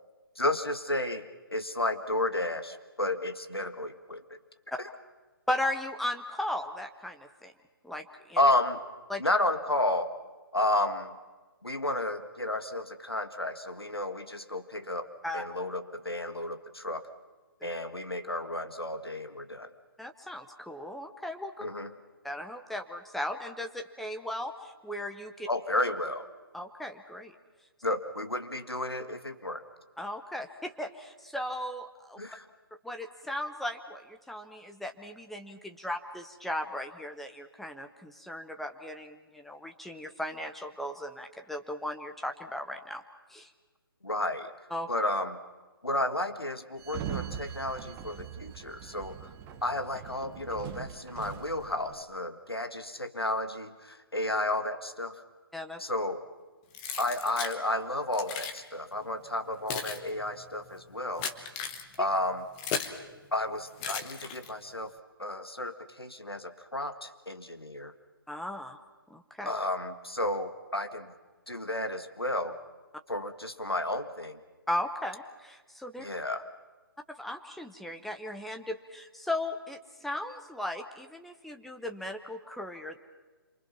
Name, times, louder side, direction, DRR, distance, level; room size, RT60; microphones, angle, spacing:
voice 1, 0.4-4.2 8.4-8.8 9.2-10.1 10.5-11.2 11.6-15.1 15.3-17.0 17.6-19.7 21.6-21.9 25.5-26.3 27.8-29.6 32.2-32.5 44.0-44.5 44.9-45.4 45.8-49.3 49.6-55.2 55.8-56.2 57.0-61.3 62.0-62.5 63.3-64.9 65.2-67.9 69.5-71.1 71.5-72.6 73.1-74.4 76.0-76.4, left 1 dB, 90° left, 8 dB, 1.7 m, -32 dB
voice 2, 5.5-7.5 7.8-8.4 9.1-9.2 15.2-15.4 20.0-21.7 22.2-25.5 26.5-27.3 30.0-32.2 32.8-43.0 43.3-43.5 44.7-44.9 55.5-55.8 68.3-68.8 69.1-69.5 74.7-76.1 77.1-83.0, left 1 dB, ahead, 5 dB, 0.8 m, -37 dB
Sliding door, 46.8-52.0, right 9 dB, 20° right, 1.3 m, -41 dB
Keys jangling, 56.7-57.6 58.1-58.6 59.3-63.0 63.8-64.7, left 6 dB, 20° left, 1.3 m, -36 dB
27.0 x 24.5 x 5.9 m, 1.3 s
figure-of-eight pair, 140°, 12 cm